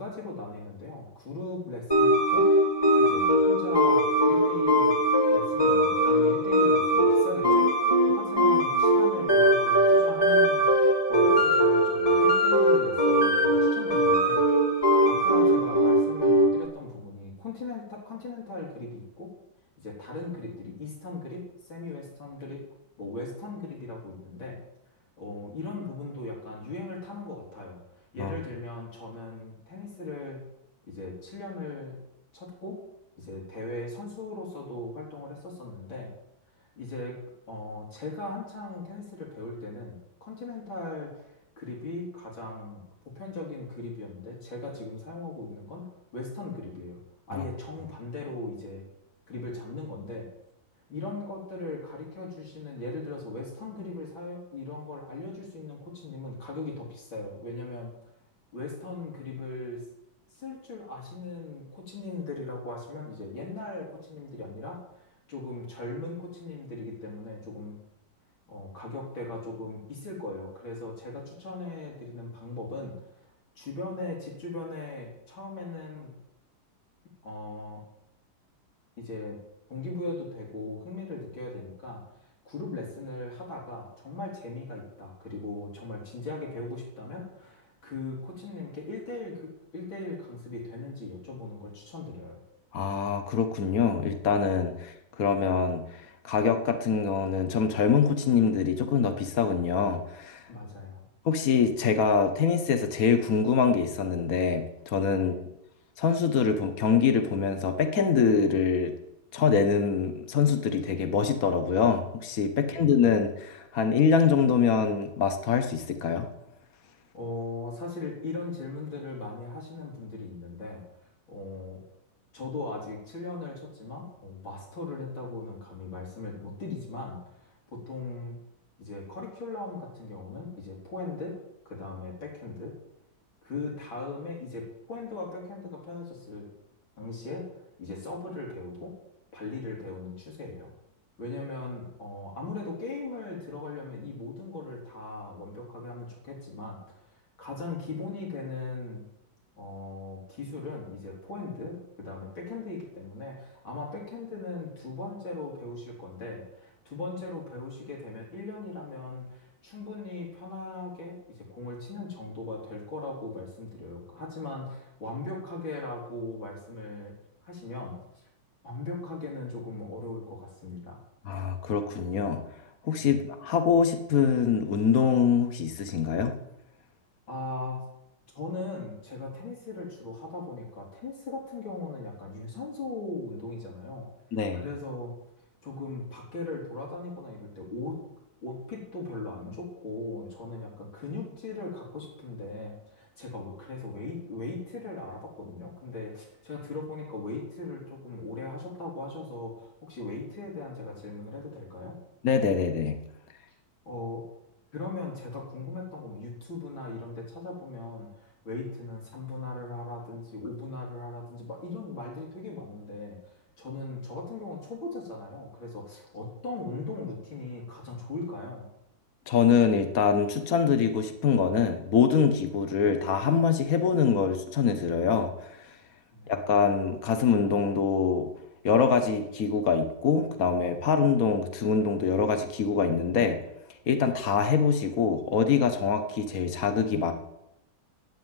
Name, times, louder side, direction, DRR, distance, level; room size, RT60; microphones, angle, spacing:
voice 1, 0.0-2.5 3.0-5.0 5.3-7.7 8.1-14.5 15.1-19.3 19.8-22.6 23.0-24.6 25.2-30.5 30.8-32.0 32.3-32.8 33.2-36.1 36.6-37.2 37.5-47.0 47.3-48.8 49.3-50.3 50.9-57.9 58.5-59.9 60.4-67.8 68.5-73.2 73.6-76.1 77.2-77.8 79.0-79.4 79.7-92.4 100.5-101.0 105.2-105.3 112.7-112.8 117.1-121.8 122.3-128.4 128.8-131.4 131.7-132.8 133.4-136.5 137.0-137.5 137.8-138.9 139.3-140.7 141.2-147.1 147.4-149.0 149.6-167.1 167.4-168.2 168.6-171.0 173.0-173.1 177.3-177.8 178.3-184.1 184.5-185.1 185.6-188.0 188.4-202.0 203.9-204.2 204.7-218.7 226.1-226.3, left 3 dB, 90° left, -2 dB, 4.8 m, -38 dB
sound 1, 1.9-16.7, equal, 10° left, 2.0 m, -21 dB
voice 2, 92.7-95.8 96.2-100.4 101.2-105.3 106.0-108.9 109.3-116.3 171.2-172.4 172.8-176.3 184.3-184.7 202.2-202.9 219.3-225.3 226.3-228.3 228.6-233.4 233.9-237.1, left 6 dB, 50° left, 7 dB, 1.6 m, -24 dB
12.5 x 9.3 x 9.2 m, 0.86 s
omnidirectional pair, 2.1 m